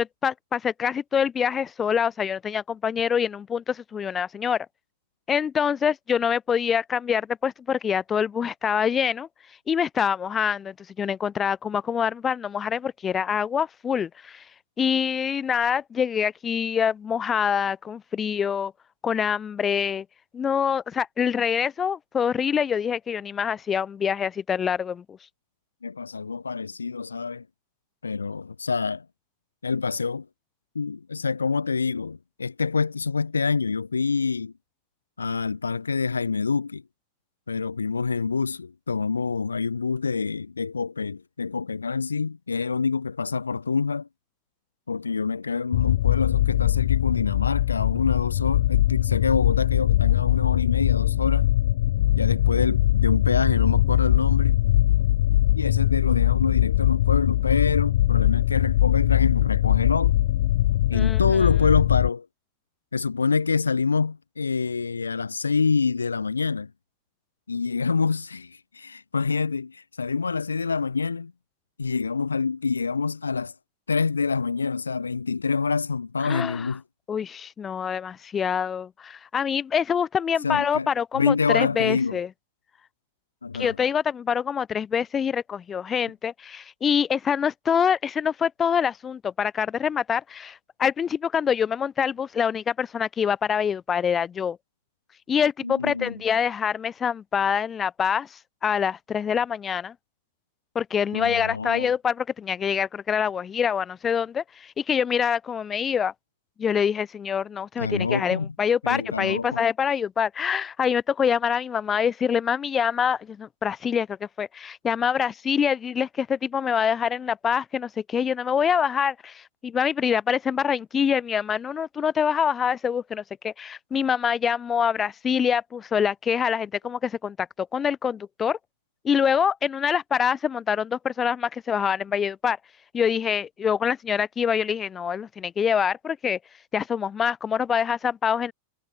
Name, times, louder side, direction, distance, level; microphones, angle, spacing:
voice 1, 0.0-4.7 5.3-9.3 9.7-14.4 14.8-18.7 19.0-20.1 20.3-25.2 60.9-61.5 76.2-76.7 77.1-82.3 83.5-94.6 95.3-99.9 100.8-106.1 106.6-128.6 129.0-132.6 132.9-136.4 136.7-138.5, left 7 dB, 20° left, 2.0 m, -25 dB
voice 2, 25.8-27.4 28.0-29.0 29.6-30.3 30.7-34.5 35.2-36.8 37.5-44.1 44.9-51.5 52.1-54.6 55.5-60.2 60.9-62.3 62.9-66.7 67.5-71.3 71.8-73.5 73.9-76.8 80.4-80.9 81.1-82.2 83.4-83.8 95.6-96.2 101.1-101.9 107.8-108.5 108.8-109.6, left 5 dB, 75° left, 0.9 m, -26 dB
sound 1, 45.7-62.1, left 14 dB, 55° left, 0.4 m, -21 dB
figure-of-eight pair, 90°, 0 cm